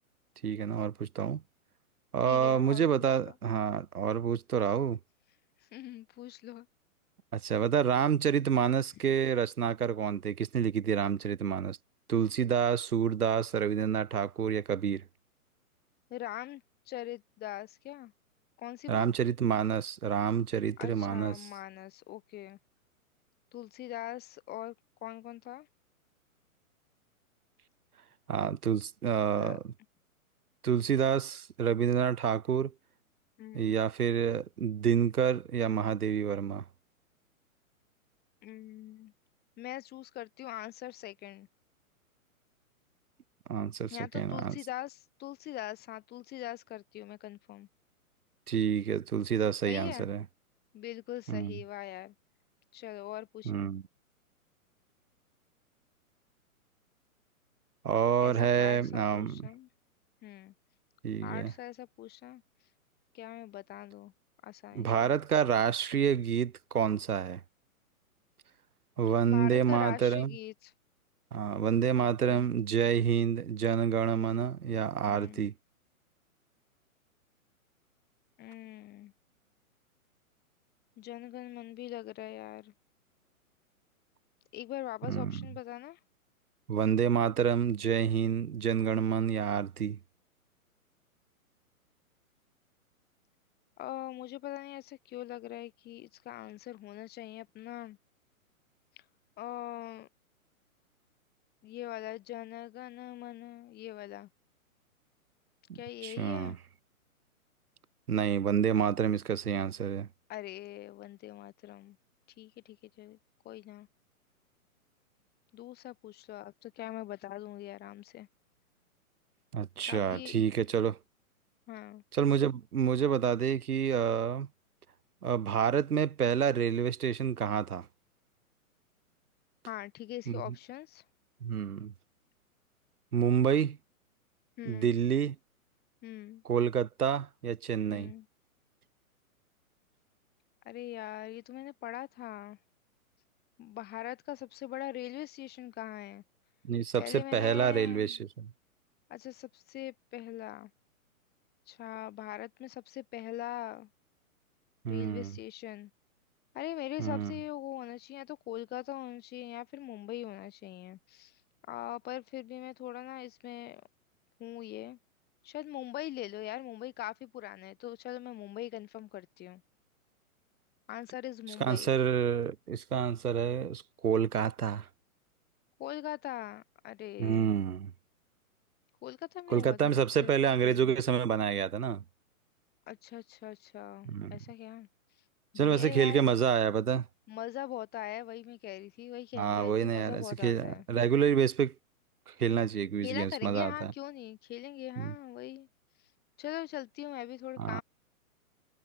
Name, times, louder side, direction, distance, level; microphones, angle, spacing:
voice 1, 0.4-1.4 2.1-5.0 7.3-11.8 12.1-15.0 18.9-21.5 28.3-29.7 30.6-32.7 33.5-36.6 43.5-44.6 48.5-50.2 51.3-51.6 53.4-53.8 57.8-59.5 61.0-61.5 64.7-67.4 69.0-70.3 71.3-75.5 85.1-85.5 86.7-90.0 106.0-106.6 108.1-110.1 119.5-121.0 122.1-124.5 125.2-127.9 130.3-130.4 131.4-131.9 133.1-133.8 134.7-135.4 136.4-138.1 146.7-148.5 154.8-155.3 157.0-157.3 171.6-174.9 177.2-177.9 179.5-182.0 184.0-184.4 185.6-187.0 189.4-191.7 192.3-193.9 195.0-195.1 197.6-197.8, right 8 dB, 90° right, 1.0 m, -28 dB
voice 2, 2.2-2.9 5.7-6.7 16.1-18.1 18.6-19.1 20.8-22.6 23.5-24.7 25.0-25.7 29.3-29.6 33.4-33.8 38.4-39.1 39.6-41.5 43.9-47.7 49.7-50.1 50.7-52.1 52.7-53.7 58.2-59.7 60.2-60.5 61.2-62.4 63.1-64.1 64.4-65.1 69.3-70.7 72.0-72.5 74.2-74.5 75.1-75.5 78.4-79.1 81.0-82.7 84.5-86.0 93.8-98.0 99.4-100.1 101.6-104.3 105.7-106.6 110.3-112.0 112.4-113.2 113.5-113.9 115.5-118.3 119.9-120.3 121.7-122.0 129.7-131.0 134.6-134.9 136.0-136.4 137.9-138.3 140.7-142.6 143.6-146.2 147.0-148.2 149.1-150.7 151.7-153.9 154.9-155.9 156.5-161.3 161.7-163.8 164.4-165.0 165.4-169.6 170.9-171.9 175.8-177.5 179.0-180.3 180.6-180.9 182.9-184.9 185.5-186.2 187.3-190.8 193.0-195.7 196.4-197.8, left 15 dB, 20° left, 3.6 m, -42 dB
hypercardioid pair, 135°, 43 cm